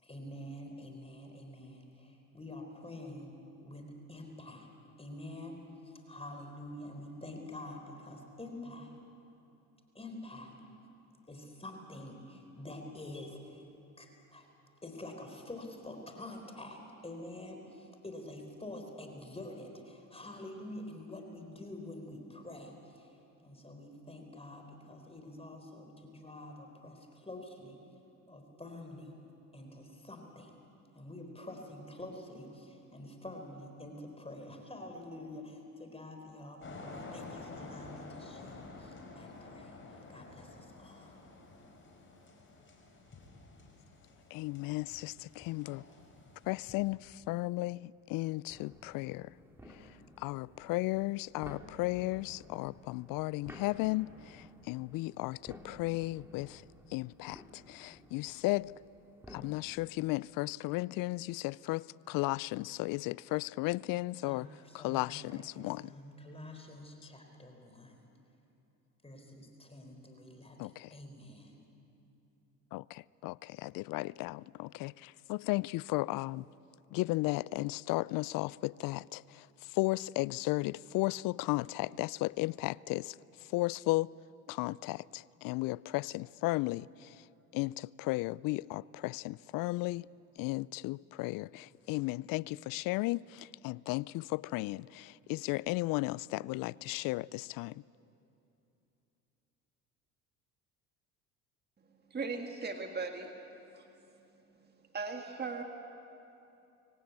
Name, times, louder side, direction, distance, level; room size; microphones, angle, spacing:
voice 1, 0.0-3.3 3.6-4.7 5.0-5.6 5.8-8.9 9.9-10.5 11.3-13.6 14.0-14.5 14.8-27.8 28.3-29.1 29.5-30.5 30.9-41.1 64.2-68.1 69.0-71.6, left 1 dB, 15° left, 4.1 m, -47 dB
sound 1, 36.6-47.0, left 3 dB, 30° left, 5.0 m, -50 dB
voice 2, 44.3-45.8 46.5-49.3 49.7-56.6 56.9-58.7 59.3-64.5 64.7-65.9 70.6-71.0 72.7-76.5 76.9-84.1 84.5-87.3 87.5-90.1 90.4-97.8, left 20 dB, 55° left, 0.5 m, -35 dB
sound 2, 48.5-59.5, equal, 5° right, 3.3 m, -54 dB
voice 3, 102.1-103.3 103.7-103.8 104.9-105.6, right 4 dB, 25° right, 1.8 m, -38 dB
24.0 x 17.5 x 8.2 m
hypercardioid pair, 70°, 40 cm